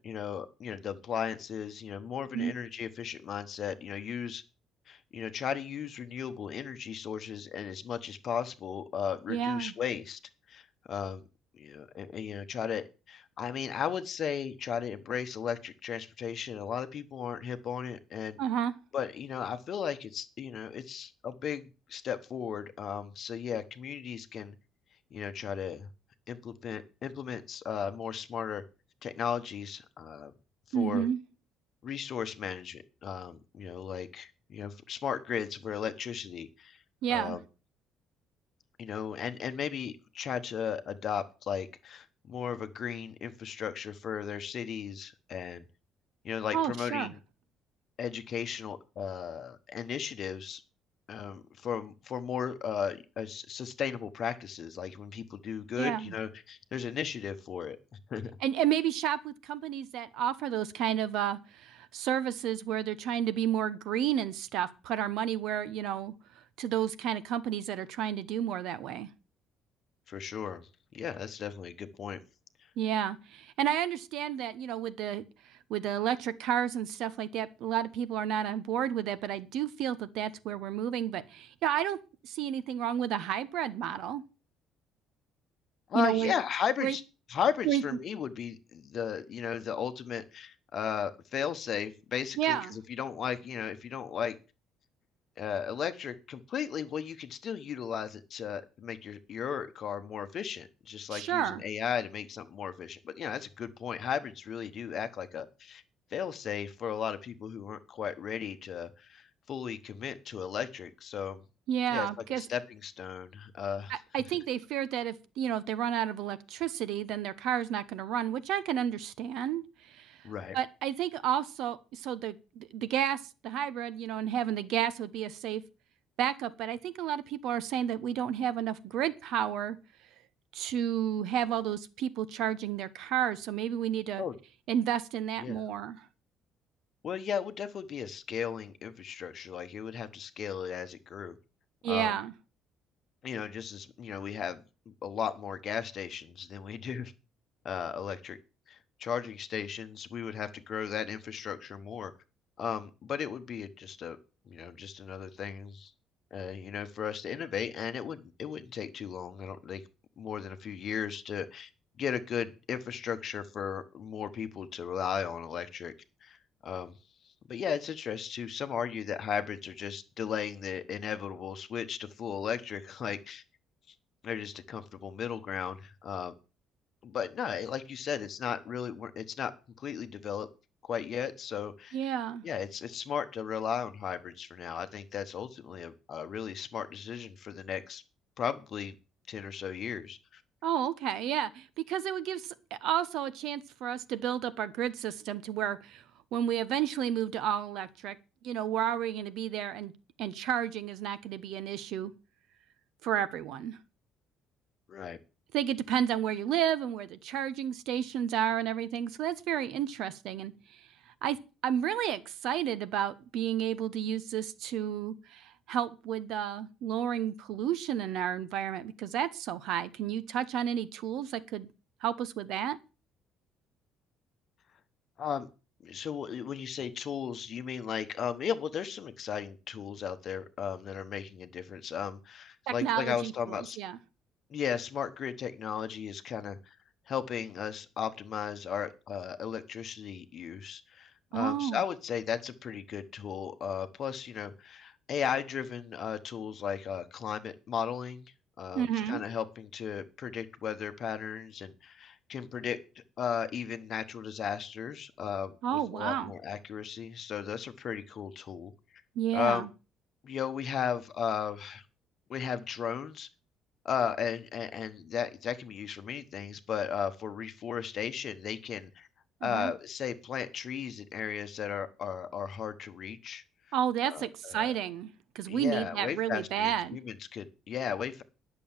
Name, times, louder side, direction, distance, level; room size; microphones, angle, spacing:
voice 1, 0.0-4.4 4.9-10.2 10.5-11.2 11.5-18.4 18.9-24.6 25.1-25.9 26.3-28.6 29.0-30.3 30.7-31.1 31.8-36.8 37.1-37.4 38.8-45.6 46.2-47.2 48.0-50.6 51.1-57.8 58.1-58.3 70.1-70.7 70.9-72.2 85.9-87.0 87.3-94.4 95.4-105.8 106.1-111.4 111.9-112.1 112.4-113.9 120.2-120.6 134.2-134.3 135.4-135.6 137.0-141.4 141.9-142.1 143.2-144.6 144.9-147.1 147.6-148.4 148.7-152.1 152.6-154.2 154.5-155.9 156.3-159.8 160.2-161.7 162.0-165.9 166.2-166.4 166.6-166.9 167.5-173.4 174.2-176.3 177.0-179.5 179.8-180.5 180.8-182.0 182.4-188.0 188.4-189.0 189.3-190.4 204.9-205.2 225.2-225.5 225.8-233.8 234.5-236.6 237.1-248.3 248.6-258.7 259.3-259.7 260.2-261.8 262.3-263.3 263.8-269.1 269.4-273.4 274.0-274.7 275.5-278.2, left 8 dB, 40° left, 1.0 m, -36 dB
voice 2, 9.3-9.7 18.4-18.7 30.7-31.2 37.0-37.4 46.5-47.1 55.8-56.1 58.4-66.1 66.6-69.1 72.8-75.2 75.5-82.0 82.2-84.2 85.9-86.3 86.8-87.0 87.6-87.8 92.4-92.8 101.1-101.6 111.7-112.4 113.9-120.2 120.5-125.6 126.2-129.8 130.5-134.2 134.7-136.1 141.8-142.3 181.9-182.4 190.6-192.5 192.8-196.0 196.3-198.2 198.4-199.9 200.2-202.1 203.0-203.8 205.5-210.5 211.2-221.7 222.0-222.8 232.7-234.0 241.3-241.8 248.7-249.2 255.6-256.3 259.2-259.7 269.4-269.7 273.7-277.0, right 10 dB, 65° right, 0.8 m, -31 dB
11.0 x 6.8 x 7.2 m
cardioid pair, 180°, 0 cm